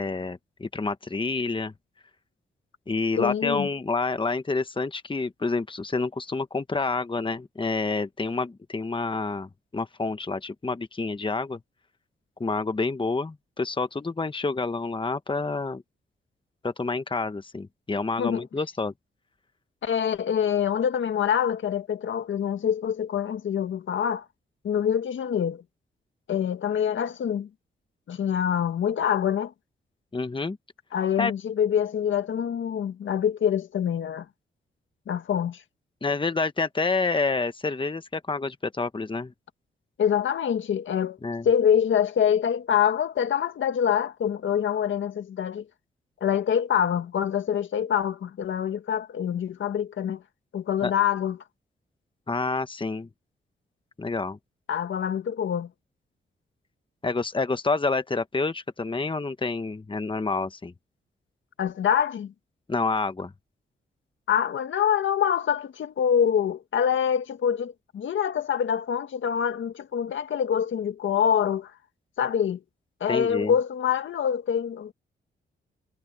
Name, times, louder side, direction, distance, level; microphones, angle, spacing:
voice 1, 0.0-1.7 2.9-11.6 12.4-15.8 16.6-18.9 30.1-30.6 31.2-31.3 36.0-39.3 41.2-41.5 50.8-50.9 52.3-53.1 54.0-54.4 57.0-60.7 62.7-63.3 73.1-73.5, left 3 dB, 25° left, 1.3 m, -28 dB
voice 2, 3.2-3.7 18.2-18.4 19.8-24.2 24.6-25.6 26.3-27.5 28.1-29.5 30.9-34.3 35.1-35.6 40.0-41.2 41.4-45.7 46.2-50.2 50.5-51.4 54.7-55.7 61.6-62.3 64.3-71.7 72.2-72.6 73.0-74.9, left 8 dB, 75° left, 1.8 m, -25 dB
cardioid pair, 60°, 20 cm